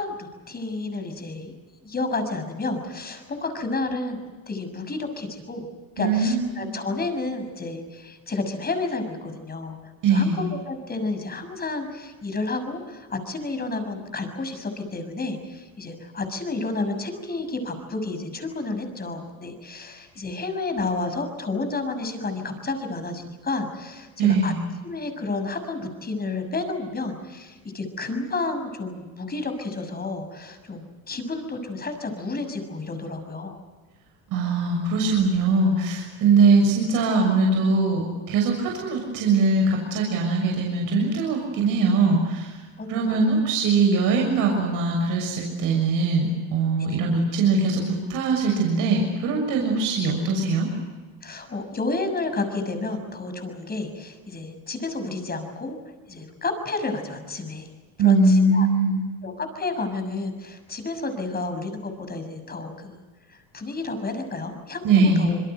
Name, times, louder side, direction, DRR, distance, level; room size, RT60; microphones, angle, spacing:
voice 1, 0.0-1.5 1.8-5.7 6.0-9.8 10.1-24.5 24.8-33.6 36.2-36.4 42.8-43.3 46.8-47.0 51.2-55.8 56.1-57.7 58.0-58.7 59.2-63.0 63.5-65.4, left 3 dB, 25° left, 8 dB, 6.7 m, -31 dB
voice 2, 6.0-6.7 10.0-10.4 24.2-24.6 34.3-42.6 42.9-50.7 58.0-59.0 64.8-65.3, right 3 dB, 65° right, 1 dB, 6.7 m, -21 dB
27.0 x 22.5 x 8.0 m, 1.3 s
supercardioid pair, 90°, 35 cm